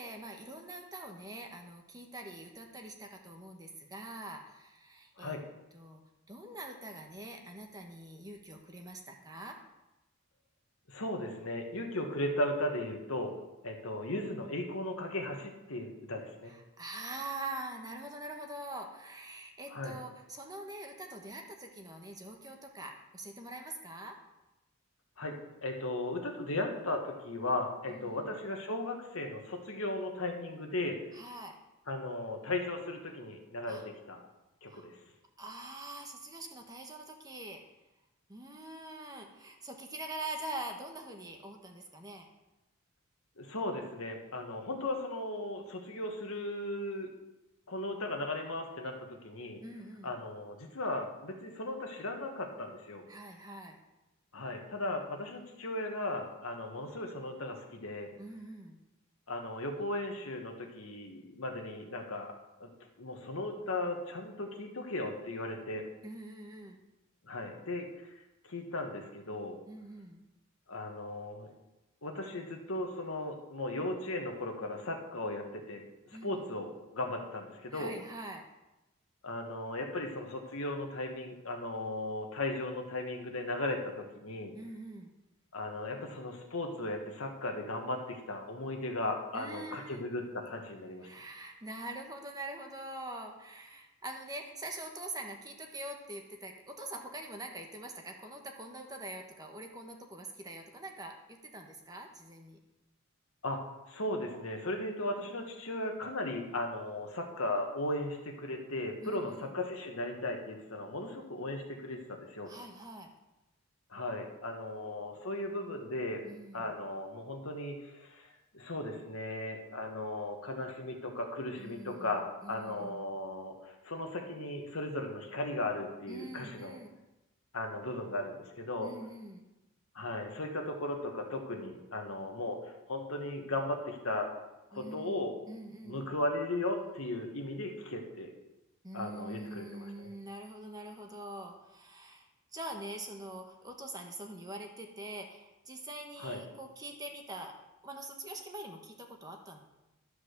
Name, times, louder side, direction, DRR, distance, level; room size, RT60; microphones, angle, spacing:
voice 1, 0.0-5.4 5.7-6.0 6.3-9.6 16.4-24.2 27.9-28.3 31.1-31.6 33.7-33.8 34.7-34.9 35.4-37.6 38.3-42.3 49.6-50.2 53.1-53.8 58.2-58.8 66.0-66.8 69.7-70.2 76.1-76.5 77.7-78.4 84.5-85.1 89.3-90.1 91.0-102.6 109.0-109.5 112.5-113.1 116.2-116.8 121.6-123.1 126.1-126.9 128.8-129.5 134.7-136.0 138.8-147.6 147.8-149.6, right 1 dB, 15° right, 3 dB, 1.1 m, -44 dB
voice 2, 10.9-13.3 13.6-16.5 19.7-20.0 25.2-25.3 25.6-31.0 31.9-34.2 34.6-35.0 43.4-47.1 47.7-49.6 50.0-53.0 54.3-58.1 59.3-62.7 63.0-65.8 67.2-68.2 68.4-69.6 70.7-71.5 72.0-75.8 76.2-78.0 79.2-84.5 85.5-91.1 103.4-103.6 103.9-112.5 113.9-116.2 116.5-118.3 118.5-126.7 127.5-128.9 129.9-134.3 134.7-135.3 135.8-138.3 138.9-139.8 146.2-146.4, left 1 dB, 75° left, 3 dB, 1.5 m, -36 dB
12.0 x 5.0 x 6.6 m, 0.98 s
head